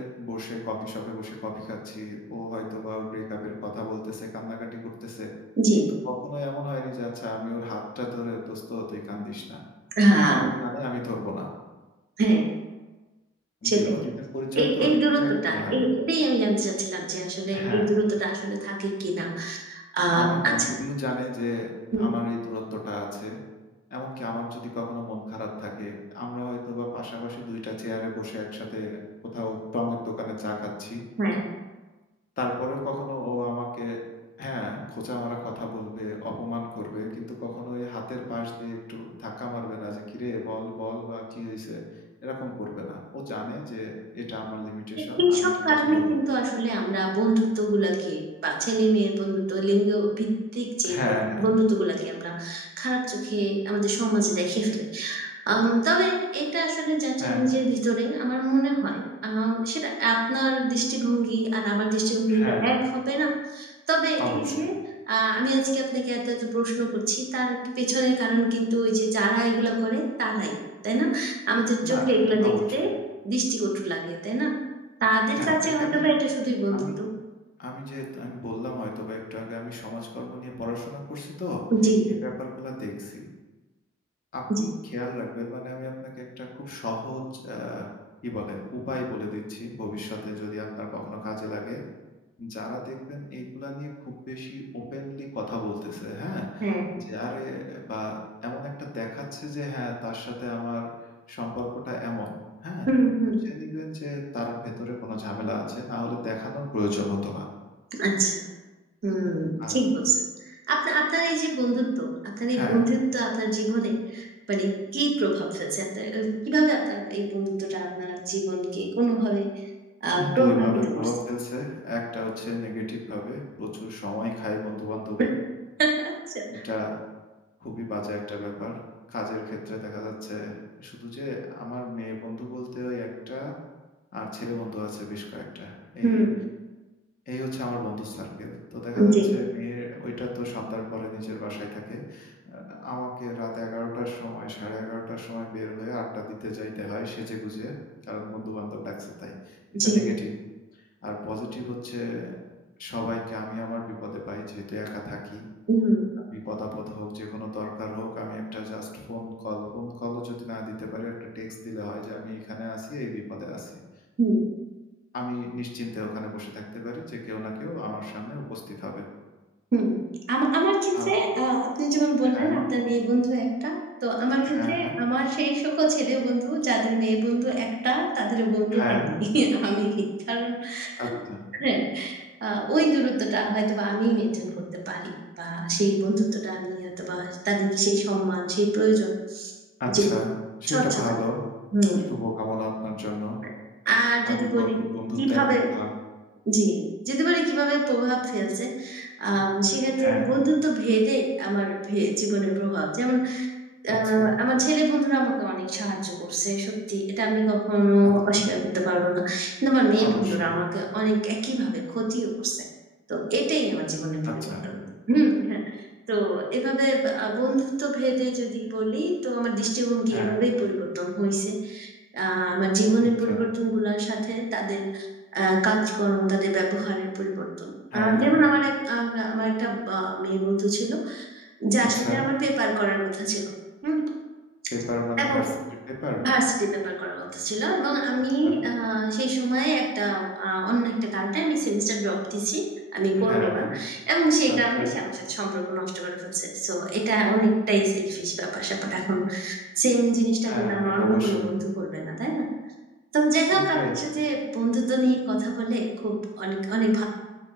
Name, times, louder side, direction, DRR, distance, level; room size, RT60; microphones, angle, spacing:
voice 1, 0.0-5.3 5.8-9.6 10.4-11.5 13.6-15.9 17.5-17.9 20.2-23.4 23.9-29.0 29.3-31.0 32.4-34.0 34.4-41.8 42.2-45.5 45.8-46.0 50.8-51.5 57.2-57.5 62.3-62.7 64.2-64.7 71.8-72.1 72.4-72.9 75.3-76.1 76.7-77.0 77.6-81.6 82.1-83.3 84.3-87.9 88.2-91.8 92.4-100.9 101.3-102.9 103.5-107.5 109.6-109.8 112.5-112.9 120.1-125.3 126.5-127.0 127.6-128.8 129.1-133.5 134.1-136.2 137.3-147.7 148.1-149.6 149.8-150.3 151.0-152.4 152.8-155.5 156.3-163.8 165.1-169.1 170.9-171.1 172.2-172.6 174.4-174.9 178.7-179.1 181.0-181.4 189.8-190.3 190.6-191.5 192.1-193.4 194.2-195.9 199.3-199.7 200.0-200.3 203.9-204.3 208.3-208.4 210.0-210.5 214.2-214.6 220.1-220.4 223.2-223.4 227.9-228.3 231.9-232.2 234.7-235.5 235.9-236.2 238.4-238.6 243.2-243.7 244.5-244.9 250.5-251.5 253.5-254.0, left 2 dB, 45° left, 1 dB, 0.4 m, -33 dB
voice 2, 5.6-5.9 10.0-10.5 12.2-12.6 13.6-14.0 14.6-20.5 21.9-22.1 31.2-31.4 45.1-64.7 65.1-70.6 70.8-72.9 73.2-74.5 75.0-77.1 81.7-82.1 96.6-96.9 102.9-103.4 107.9-108.5 109.0-110.2 110.7-119.5 120.0-120.8 125.2-125.3 125.8-126.6 136.0-136.3 139.0-139.3 149.7-150.1 155.7-156.1 164.2-164.5 169.7-170.0 170.3-181.2 181.6-189.5 189.9-190.1 190.7-190.8 191.7-192.0 193.9-194.8 195.2-195.7 196.5-203.5 203.8-212.7 213.1-214.5 215.1-215.6 216.1-225.1 225.3-233.5 233.8-234.0 235.2-235.4 236.2-242.6 242.9-252.5 253.1-257.0, right 2 dB, 50° right, 1 dB, 0.4 m, -24 dB
2.8 x 2.6 x 2.2 m, 1.1 s
head